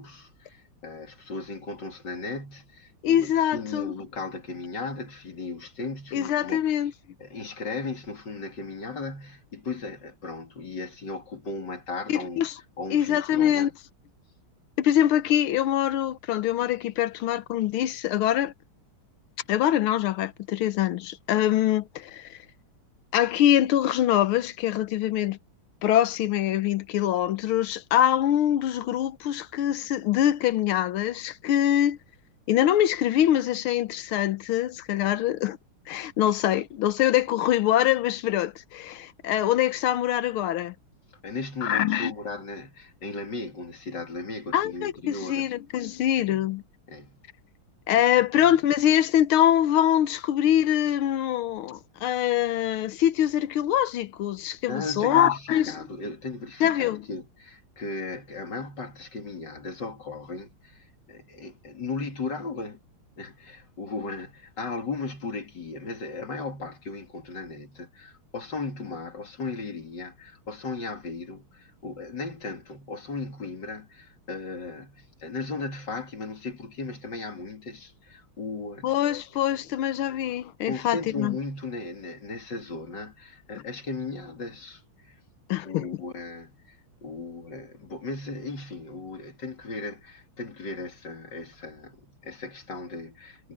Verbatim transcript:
As pessoas encontram-se na net, Exato. definem o local da caminhada, definem os tempos, Exatamente. inscrevem-se no fundo na caminhada e depois pronto, e assim ocupam uma tarde ou um, ou um Exatamente. E, por exemplo, aqui eu moro, pronto, eu moro aqui perto do mar, como disse, agora, agora não, já vai por três anos. Um, aqui em Torres Novas, que é relativamente próxima, é vinte quilómetros, há um dos grupos que se, de caminhadas que ainda não me inscrevi, mas achei interessante, se calhar, não sei, não sei onde é que o Rui mora, mas pronto. Uh, onde é que está a morar agora? Neste momento estou a morar na, em Lamego, na cidade de Lamego, aqui ah, no interior. que giro, que giro. É. Uh, pronto, mas este então vão descobrir um, uh, sítios arqueológicos, escavações. Ah, tenho eu tenho verificado que, que a maior parte das caminhadas ocorrem no litoral. Há algumas por aqui, mas a maior parte que eu encontro na net ou são em Tomar, ou são em Leiria, ou são em Aveiro, ou, nem tanto, ou são em Coimbra, uh, na zona de Fátima, não sei porquê, mas também há muitas. O, pois, pois, também já vi, em Fátima. muito na, na, nessa zona uh, as caminhadas. o, uh, o, uh, bom, mas, enfim, o, tenho que ver, tenho que ver essa, essa, essa questão de,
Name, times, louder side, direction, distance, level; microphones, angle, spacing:
voice 1, 0.0-6.6 7.2-12.5 12.8-13.7 41.2-45.5 46.2-46.5 46.9-47.2 48.0-48.6 54.7-62.8 63.2-79.0 80.1-80.3 80.6-85.2 85.6-93.5, left 3 dB, 55° left, 3.4 m, -36 dB
voice 2, 3.0-3.9 6.1-6.9 12.1-12.5 12.9-13.7 14.8-18.5 19.5-22.4 23.1-25.4 25.8-32.0 32.5-35.6 35.9-40.7 41.6-42.1 44.5-46.6 47.9-55.7 56.6-57.0 78.8-81.4 85.5-85.9, left 11 dB, 75° left, 1.7 m, -24 dB
omnidirectional pair, 2.4 m